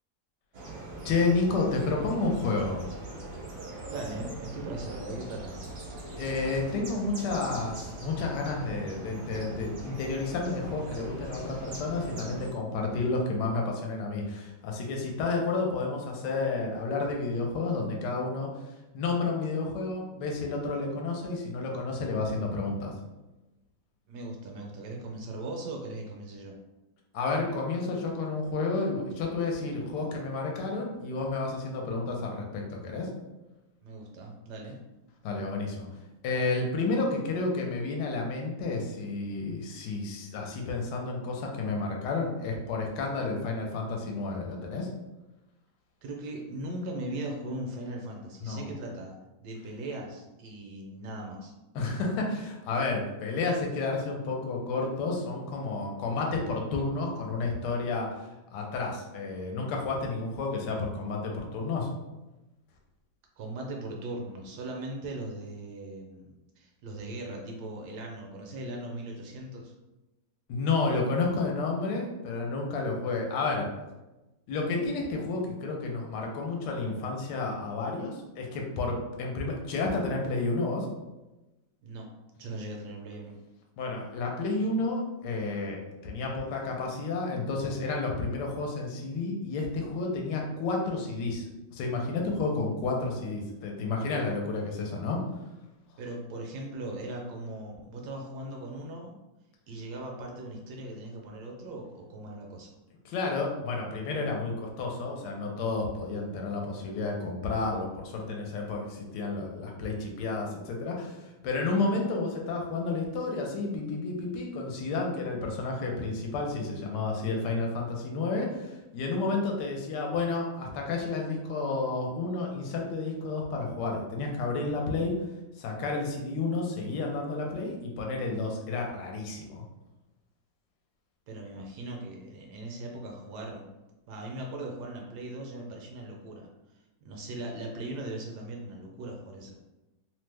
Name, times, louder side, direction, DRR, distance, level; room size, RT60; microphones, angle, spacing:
sound 1, 0.5-12.5, right 2 dB, 55° right, 0.7 m, -41 dB
voice 1, 1.0-2.8 6.2-18.5 18.9-22.9 27.1-33.1 35.2-35.9 36.2-44.9 48.4-48.7 51.7-61.9 70.5-73.7 74.5-80.9 83.8-91.4 91.7-95.2 103.0-125.2 125.6-129.6, left 3 dB, 80° left, 0 dB, 1.2 m, -31 dB
voice 2, 3.9-5.6 24.1-26.6 33.8-34.8 46.0-51.5 63.4-69.7 81.8-82.1 82.4-83.4 96.0-99.1 99.7-102.7 131.3-133.6 134.1-136.5 137.0-139.6, right 1 dB, 75° right, 1 dB, 1.1 m, -39 dB
3.0 x 2.1 x 3.3 m, 1.0 s
omnidirectional pair, 1.9 m